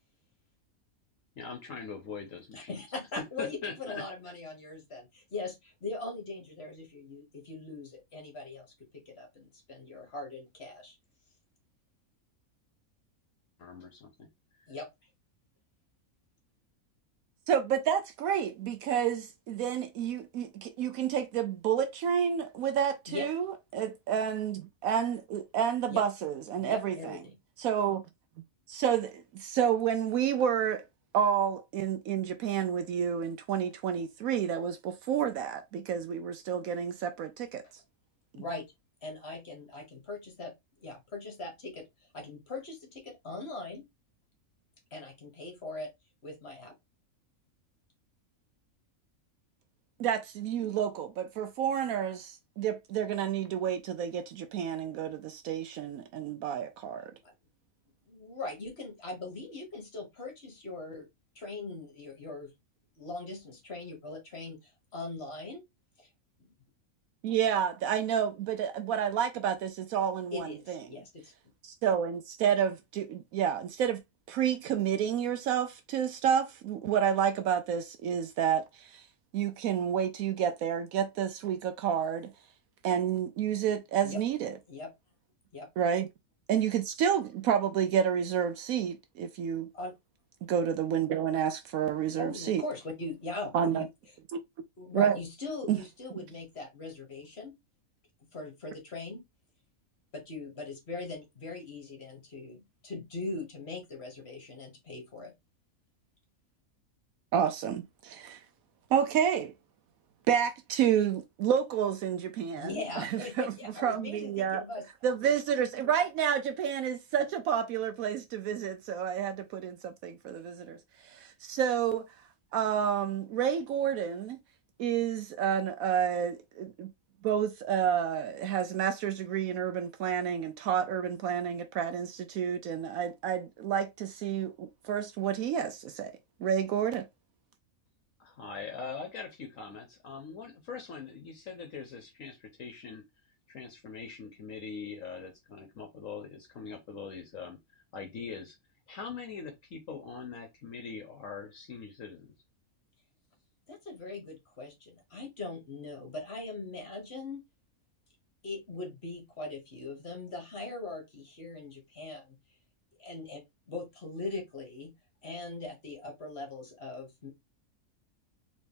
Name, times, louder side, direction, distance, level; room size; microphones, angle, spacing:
voice 1, 1.4-2.8 3.4-4.0 13.6-14.3 14.6-14.7 138.2-143.0 143.5-148.6 148.9-152.3, left 5 dB, 65° left, 1.2 m, -42 dB
voice 2, 2.5-8.7 8.9-11.0 14.7-14.9 23.1-23.3 25.9-26.0 26.5-27.4 38.3-38.7 39.0-40.5 40.8-41.8 42.1-43.8 44.9-45.9 46.2-46.7 57.2-57.3 58.1-61.1 61.3-62.5 62.9-65.6 66.0-66.1 66.4-66.5 70.3-71.3 84.0-84.2 84.7-84.9 85.5-85.7 89.7-90.0 92.1-93.9 94.8-97.5 98.3-99.2 100.1-105.3 112.5-114.8 153.7-157.4 158.4-162.4 163.0-164.9 165.2-167.3, left 3 dB, 45° left, 1.7 m, -40 dB
voice 3, 17.5-27.2 27.6-28.0 28.7-30.9 31.1-37.6 50.0-57.1 67.2-70.8 71.6-74.0 74.3-79.1 79.3-82.3 82.8-84.5 85.8-86.1 86.5-89.7 90.4-92.6 93.5-93.9 94.3-94.4 94.9-95.2 95.7-95.8 107.3-108.4 108.9-109.5 110.3-113.5 113.8-114.6 115.0-120.8 121.0-122.1 122.5-124.4 124.8-126.9 127.2-136.1 136.4-137.1, right 8 dB, 75° right, 1.0 m, -30 dB
4.1 x 3.1 x 3.4 m
omnidirectional pair, 1.5 m